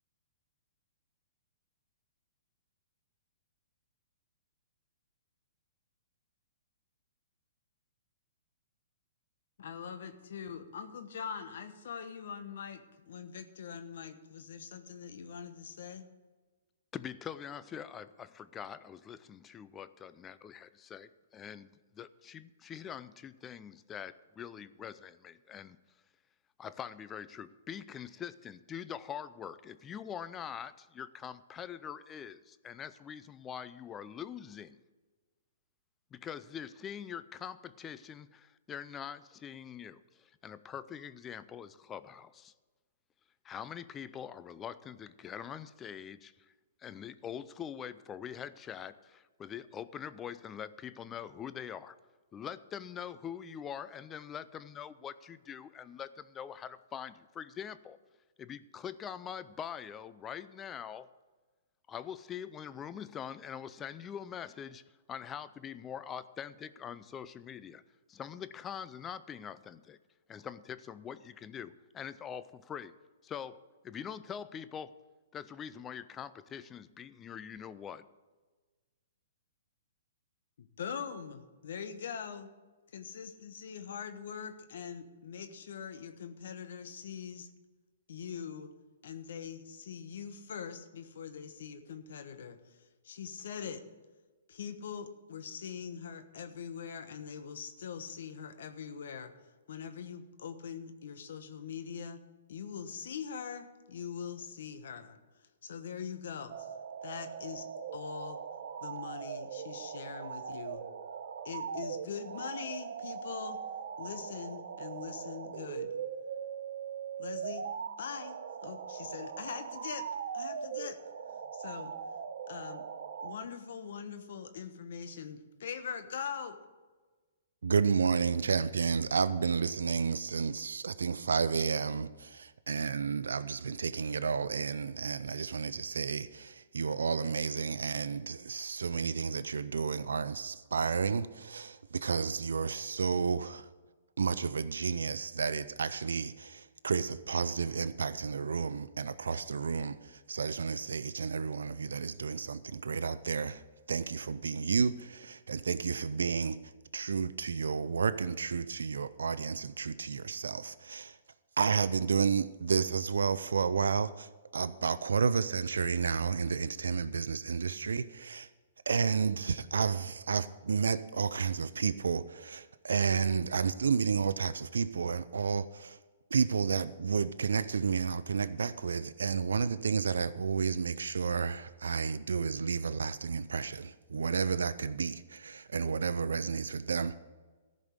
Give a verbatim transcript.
I love it too. Uncle John, I saw you on mic when Victor unmiked. Was there something that you wanted to say? To be totally honest with you, I, I forgot. I was listening to what uh, Natalie had to say, and the, she she hit on two things that really resonated with me, and I found it to be very true. Be consistent. Do the hard work. If you are not, your competitor is, and that's the reason why you are losing, because they're seeing your competition. They're not seeing you. And a perfect example is Clubhouse. How many people are reluctant to get on stage and the old school way before we had chat, where they open their voice and let people know who they are? Let them know who you are, and then let them know what you do, and let them know how to find you. For example, if you click on my bio right now, I will see it when the room is done, and I will send you a message on how to be more authentic on social media. Some of the cons of not being authentic, and some tips on what you can do, and it's all for free. So if you don't tell people, that's the reason why your competition is beating your you-know-what. Boom! There you go. Consistency, hard work, and make sure your competitor sees you and they see you first before they see your competitor. She said it. People were seeing her everywhere, and they will still see her everywhere. Whenever you open your social media, you will see her. You will see her. So there you go. That is all the money she's sharing with you. It is good money, people. Listen and listen good. Leslie, bye. Oh, she said, I have to dip. I have to dip. So, um, wonderful, wonderful information. Favor, go. Good morning, champions. I've been listening since, I think, five a.m. and I've just been taking it all in. And I just wanted to say you are all amazing, and so many things that you're doing are inspiring because you're so much of a genius that it actually creates a positive impact in the room and across the room. So I just want to say each and every one of you that is doing something great out there, thank you for being you, and thank you for being true to your work and true to your audience and true to yourself. I have been doing this as well for a while, about a quarter of a century now in the entertainment business industry. And I've I've met all kinds of people, and I'm still meeting all types of people, and all people that would connect with me and I'll connect back with. And one of the things that I always make sure I do is leave a lasting impression, whatever that could be and whatever resonates with them.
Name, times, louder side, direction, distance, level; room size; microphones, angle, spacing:
voice 1, 9.6-16.1 80.6-82.5 82.9-87.5 88.1-88.7 89.0-92.8 93.0-93.8 94.5-99.3 99.7-102.2 102.5-105.2 105.6-106.7 107.0-108.4 108.8-110.8 111.4-113.6 114.0-115.9 117.2-117.6 118.0-120.1 120.3-121.0 121.5-121.9 122.5-122.9 123.2-126.6, left 7 dB, 70° left, 1.1 m, -42 dB
voice 2, 16.9-25.8 26.6-34.8 36.1-42.5 43.4-46.3 46.8-52.0 52.3-58.0 58.4-61.1 61.9-67.8 68.1-70.0 70.3-72.9 73.2-74.9 75.3-78.1, left 8 dB, 20° left, 0.4 m, -44 dB
sound 1, 106.5-123.4, right 7 dB, 70° right, 0.9 m, -40 dB
voice 3, 127.6-143.7 144.2-153.6 153.9-156.6 156.9-161.2 161.6-168.5 168.9-176.0 176.3-187.2, right 5 dB, 90° right, 0.4 m, -31 dB
14.0 x 5.3 x 8.0 m
hypercardioid pair, 140°, 0 cm